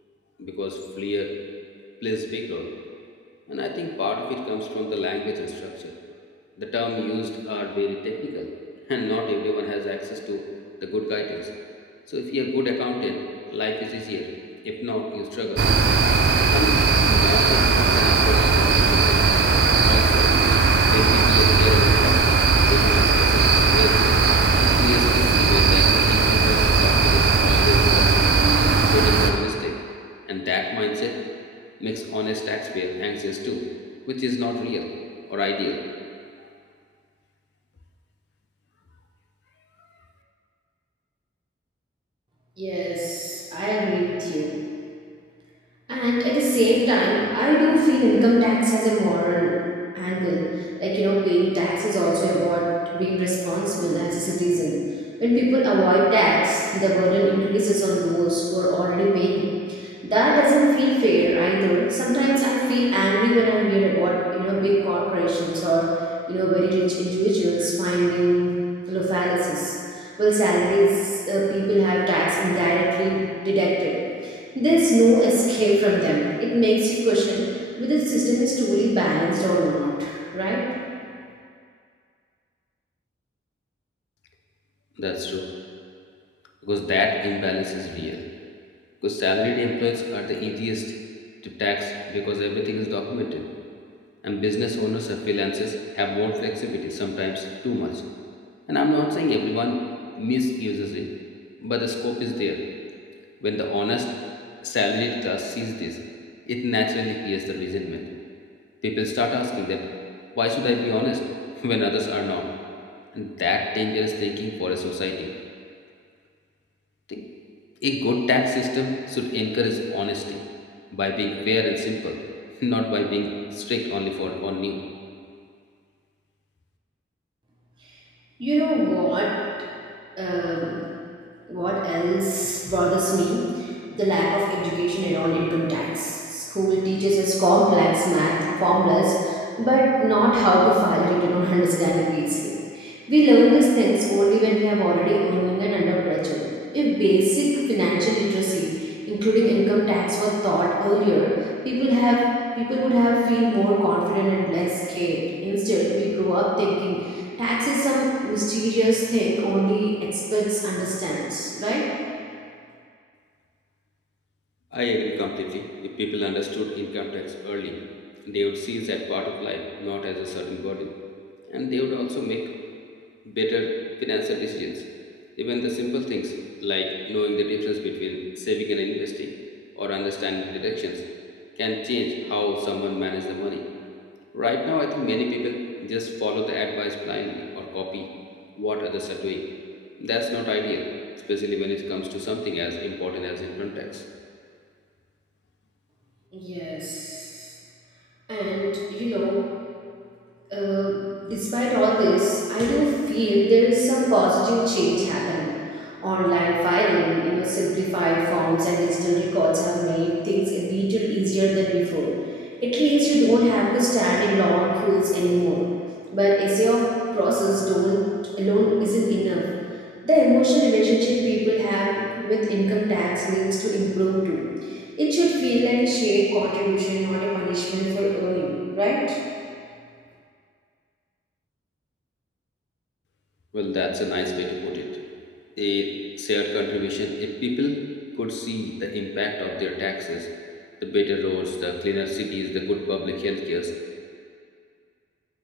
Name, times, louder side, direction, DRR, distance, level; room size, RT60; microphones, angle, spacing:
voice 1, 0.4-1.4 2.0-2.7 3.5-5.9 6.6-8.5 8.9-10.4 10.8-11.5 12.1-13.2 13.5-14.3 14.6-15.6 16.5-16.8 17.0-19.2 19.8-20.3 20.9-22.3 22.7-24.1 24.6-28.3 28.8-29.8 30.3-31.2 31.8-33.6 34.1-34.9 35.3-35.8 85.0-85.5 86.6-88.2 89.0-90.8 91.6-93.5 94.2-98.0 98.7-99.8 100.2-101.1 101.6-102.6 103.4-104.1 104.6-106.0 106.5-108.0 108.8-109.8 110.4-111.2 111.6-112.5 113.1-115.3 117.1-117.3 117.8-120.4 120.9-122.2 122.6-124.8 164.7-167.8 168.2-170.9 171.5-172.5 173.3-173.8 174.0-174.8 175.4-176.3 176.6-179.3 179.8-181.0 181.6-183.6 184.3-188.1 188.6-189.4 190.0-190.9 191.3-194.0 233.5-234.9 235.6-237.8 238.2-240.3 240.8-243.7, left 2 dB, 75° left, 3 dB, 0.5 m, -26 dB
sound 1, 15.6-29.3, right 4 dB, 65° right, 0.4 m, -18 dB
voice 2, 42.6-44.6 45.9-49.6 49.9-52.7 52.9-54.8 55.2-65.9 66.3-68.5 68.9-73.9 74.2-80.6 128.4-129.3 130.2-130.8 131.5-146.4 146.7-152.2 152.6-159.9 160.3-161.8 196.3-197.5 198.3-199.4 200.5-201.0 201.3-205.5 205.8-212.1 212.6-215.6 216.1-216.8 217.1-218.0 218.4-219.4 220.0-229.2, right 1 dB, 25° right, -4 dB, 0.9 m, -21 dB
5.9 x 5.6 x 3.4 m, 2.2 s
head